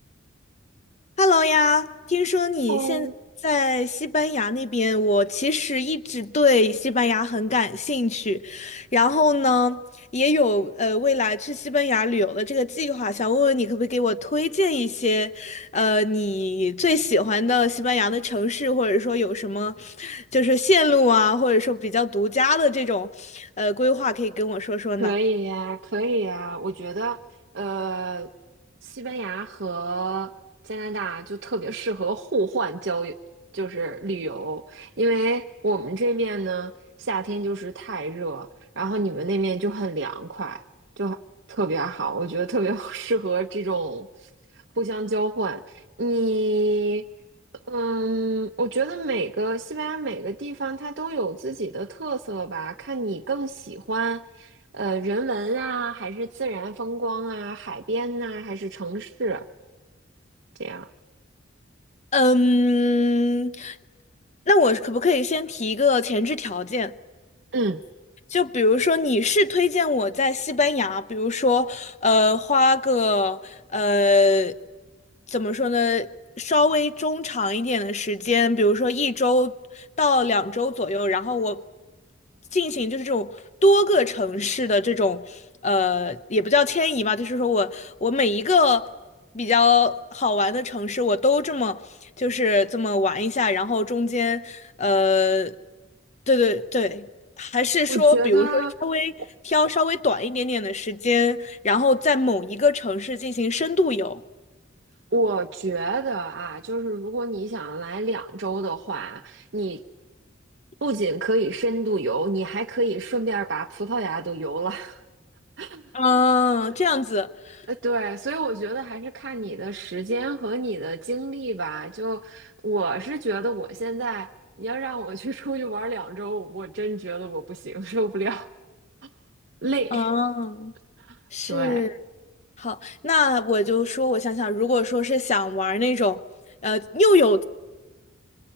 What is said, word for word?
Hello 呀，听说你现哦，在西班牙那边，我其实一直对西班牙很感兴趣，然后呢，也有呃未来去西班牙旅游的这个计划，想问问你可不可以给我推荐一些，呃，你最喜欢的西班牙的城市，或者说有什么就是线路啊，或者说比较独家的这种呃规划，可以跟我说说呢？可以呀，可以呀。我觉得，呃，西班牙和加拿大就特别适合互换交友，就是旅游。因为我们这边呢，夏天就是太热，然后你们那边就很凉快，就特别好。我觉得特别适合这种互相交换。你，嗯，我觉得每个西班牙每个地方它都有自己的特色吧，看你更喜欢。呃，人文啊，还是自然风光啊，海边呐、还是城市，这样。嗯，那我可不可以先提一个前置条件？嗯，就比如说，你是推荐我在西班牙，比如说，呃，花个呃，怎么说呢，稍微中长一点的时间，比如说一周到两周左右，然后我进行就是这种多个城市的这种，呃，也不叫迁移吧，就是说我我每一个比较好玩的城市，我都这么就是这么玩一下，然后中间，呃，对对对。还是说，我觉比如说稍得，微挑稍微短一点点的时间，然后在某一个城市进行深度游？我觉得啊，就是如果你想来两周的话，你不仅可以深度游，你还可以顺便把葡萄牙都游了。嗯，这样子。呃，对，所以我觉得还是看你的时间和你的精力吧。就我是觉得，我现在你要让我去出去玩两周，我真觉得我不行，受不了，累。嗯，对。是。好，那我就说，我想想，如果说是想玩那种，呃，又有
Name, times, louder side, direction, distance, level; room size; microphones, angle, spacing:
voice 1, 1.2-3.1 3.4-9.8 10.1-25.1 62.1-63.8 64.5-66.9 68.3-74.6 75.3-81.6 82.5-83.4 83.6-88.9 89.3-91.8 92.2-95.6 96.3-97.1 97.4-99.1 99.4-104.2 115.9-117.6 129.9-130.7 131.3-131.9 132.6-136.2 136.6-137.4, left 3 dB, 35° left, 0.9 m, -22 dB
voice 2, 2.7-3.1 25.0-27.2 27.5-28.3 28.8-30.3 30.6-33.1 33.5-36.7 37.0-38.5 38.8-40.6 41.0-41.2 41.5-44.3 44.8-47.1 47.7-59.5 60.6-60.9 67.5-67.8 97.9-98.7 99.2-99.3 105.1-109.8 110.8-115.0 115.6-115.8 117.7-124.3 124.6-128.5 129.6-130.1 131.1-131.2 131.5-131.8, right 2 dB, 60° right, 0.9 m, -28 dB
26.0 x 25.0 x 8.9 m
head